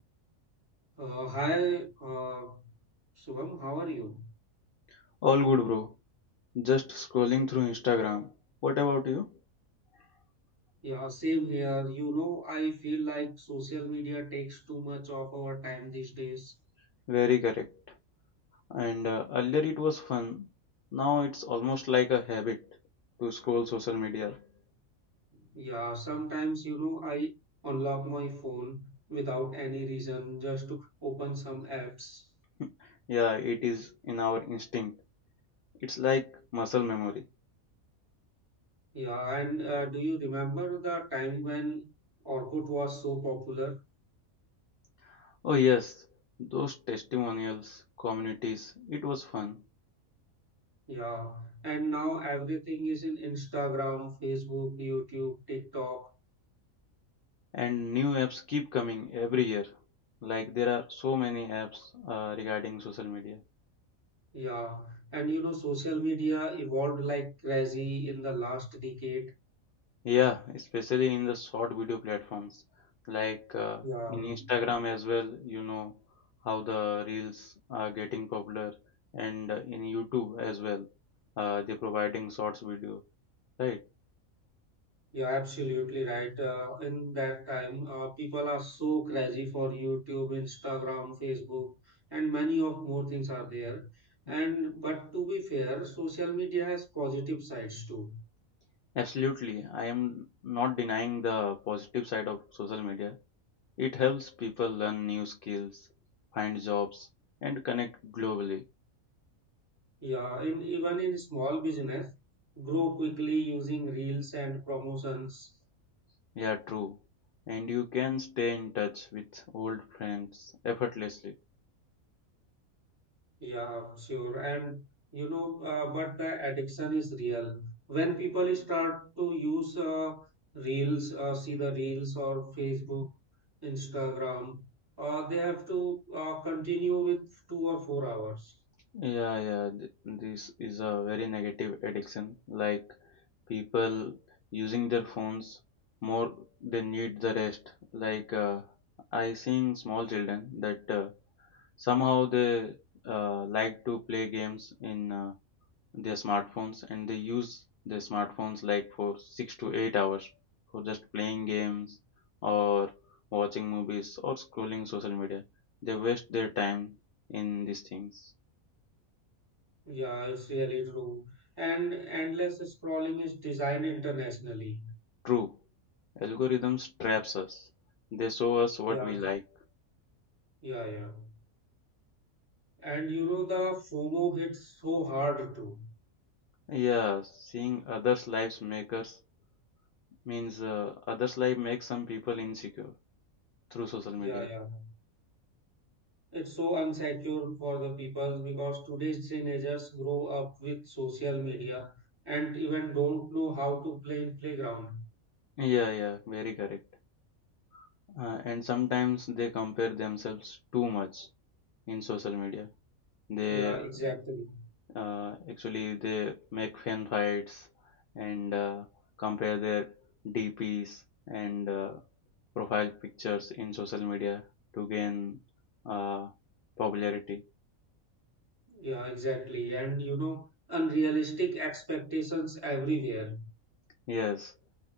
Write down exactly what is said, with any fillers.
Uh, hi, uh, Shubham, how are you? All good, bro. Just scrolling through Instagram. What about you? Yeah, same here. You know, I feel like social media takes too much of our time these days. Very correct. And uh, earlier it was fun. Now it's almost like a habit to scroll social media. Yeah, sometimes, you know, I unlock my phone without any reason just to open some apps. Yeah, it is in our instinct. It's like muscle memory. Yeah, and uh, do you remember the time when Orkut was so popular? Oh, yes, those testimonials, communities, it was fun. Yeah, and now everything is in Instagram, Facebook, YouTube, TikTok. And new apps keep coming every year. Like there are so many apps uh, regarding social media. Yeah, and you know, social media evolved like crazy in the last decade. Yeah, especially in the short video platforms like uh, in Yeah, Instagram as well, you know how the reels are getting popular, and uh, in YouTube as well, uh, they're providing shorts video, right? you're absolutely right. Uh, in that time, uh, people are so crazy for YouTube, Instagram, Facebook, and many of more things are there. And but to be fair, social media has positive sides too. Absolutely, I am not denying the positive side of social media. It helps people learn new skills, find jobs, and connect globally. Yeah, in even in small business, grow quickly using reels and promotions. Yeah, true. And you can stay in touch with old friends effortlessly. Yeah, sure. And you know, uh, but the addiction is real. When people start to use uh, Reels, uh, see the Reels or Facebook, Instagram, uh, they have to uh, continue with two or four hours. Yeah, yeah, th- this is a very negative addiction. Like people using their phones more than need the rest. Like uh, I seen small children that uh, somehow they uh, like to play games in uh, their smartphones, and they use their smartphones like for six to eight hours for just playing games or watching movies or scrolling social media. They waste their time in these things. Yeah, it's really true. And endless scrolling is designed internationally. True. Algorithms traps us. They show us what we Yeah, like. yeah, yeah. And you know, the FOMO hits so hard too. Yeah, seeing others' lives make us means uh, others' life makes some people insecure through social Yeah, media. yeah. It's so unsecure for the people because today's teenagers grow up with social media and even don't know how to play in playground. Yeah, yeah, very correct. Uh, and sometimes they compare themselves too much in social media. They Yeah, exactly. uh, actually they make fan fights and uh, compare their D Ps and uh, profile pictures in social media to gain uh, popularity. Yeah, exactly. And you know, unrealistic expectations everywhere. Yes,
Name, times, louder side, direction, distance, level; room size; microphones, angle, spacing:
voice 1, 1.0-2.6 3.2-4.2 10.8-16.5 25.5-27.3 27.6-32.2 38.9-41.9 42.2-43.8 50.9-56.1 64.3-69.3 73.8-74.5 85.1-91.7 92.1-93.9 94.3-98.2 110.0-112.1 112.6-115.5 123.4-124.8 125.1-130.3 130.5-133.1 133.6-134.6 135.0-138.5 169.9-171.3 171.6-174.9 178.9-179.2 180.6-181.3 182.8-185.9 194.2-194.9 196.3-202.0 202.2-205.0 213.5-214.6 228.7-233.4, right 1 dB, 15° right, 1.3 m, -33 dB
voice 2, 4.9-5.9 6.5-8.3 8.6-9.3 17.1-17.7 18.7-20.5 20.9-22.6 23.2-24.4 32.6-35.0 35.8-37.2 45.0-46.0 46.4-49.6 57.5-59.8 60.2-63.4 70.0-72.6 73.1-76.0 76.4-78.8 79.1-80.9 81.4-83.0 83.6-83.8 98.9-103.2 103.8-105.9 106.3-107.1 107.4-108.6 116.4-117.0 117.5-121.3 138.9-143.0 143.5-144.2 144.5-145.6 146.0-148.7 149.1-151.2 151.8-152.8 153.0-155.3 155.9-160.3 160.7-162.0 162.4-163.0 163.3-165.4 165.8-166.9 167.3-168.3 175.2-175.6 176.2-177.7 178.1-179.4 186.7-189.2 190.3-192.9 193.7-194.5 205.6-206.8 207.7-211.3 211.9-212.7 213.3-213.9 214.9-217.7 218.2-218.9 219.2-219.9 220.2-222.0 222.6-224.5 224.7-225.4 225.8-226.3 226.8-227.4 234.1-234.5, left 7 dB, 70° left, 0.5 m, -32 dB
3.7 x 2.5 x 2.3 m
omnidirectional pair, 1.4 m